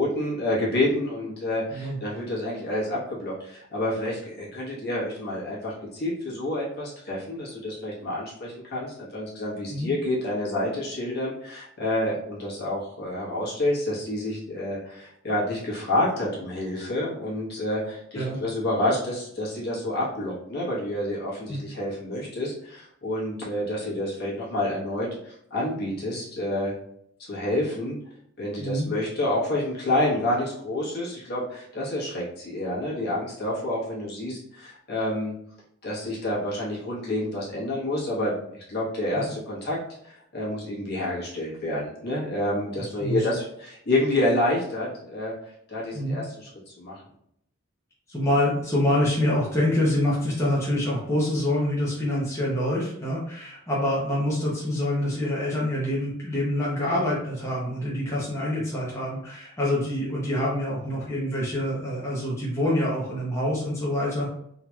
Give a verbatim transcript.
äh, gebeten und, äh, Mhm. dann wird das eigentlich alles abgeblockt. Aber vielleicht, äh, könntet ihr euch mal einfach gezielt für so etwas treffen, dass du das vielleicht mal ansprechen kannst, einfach insgesamt, wie's dir Mhm. geht, deine Seite schildern, äh, und das auch, äh, herausstellst, dass sie sich, äh, ja, dich gefragt hat um Hilfe und, äh, dich Ja. etwas überrascht, dass dass sie das so abblockt, ne, weil du ja ihr Mhm. offensichtlich helfen möchtest und, äh, dass ihr das vielleicht noch mal erneut anbietest, äh, zu helfen, wenn sie das Mhm. möchte, auch vielleicht im Kleinen, gar nix Großes. Ich glaube, das erschreckt sie eher, ne, die Angst davor, auch wenn du siehst, ähm, dass sich da wahrscheinlich grundlegend was ändern muss. Aber ich glaube, der Ja. erste Kontakt, äh, muss irgendwie hergestellt werden, ne, ähm, dass man ihr Absolut. das irgendwie erleichtert, äh, da diesen Mhm. ersten Schritt zu machen. Zumal zumal ich mir auch denke, sie macht sich da natürlich auch große Sorgen, wie das finanziell läuft, ne? Aber man muss dazu sagen, dass ihre Eltern ihr Leben Leben lang gearbeitet haben und in die Kassen eingezahlt haben. Also, die und die haben ja auch noch irgendwelche äh, also, die wohnen ja auch in 'nem Haus und so weiter.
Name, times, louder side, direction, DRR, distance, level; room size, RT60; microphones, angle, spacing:
voice 1, 0.0-26.7 27.3-28.0 28.4-35.3 35.8-39.8 40.0-45.3 45.7-47.0, left 1 dB, 50° left, -6 dB, 1.3 m, -28 dB
voice 2, 48.1-64.3, left 1 dB, 15° left, -7 dB, 0.8 m, -26 dB
3.7 x 2.9 x 2.3 m, 0.71 s
head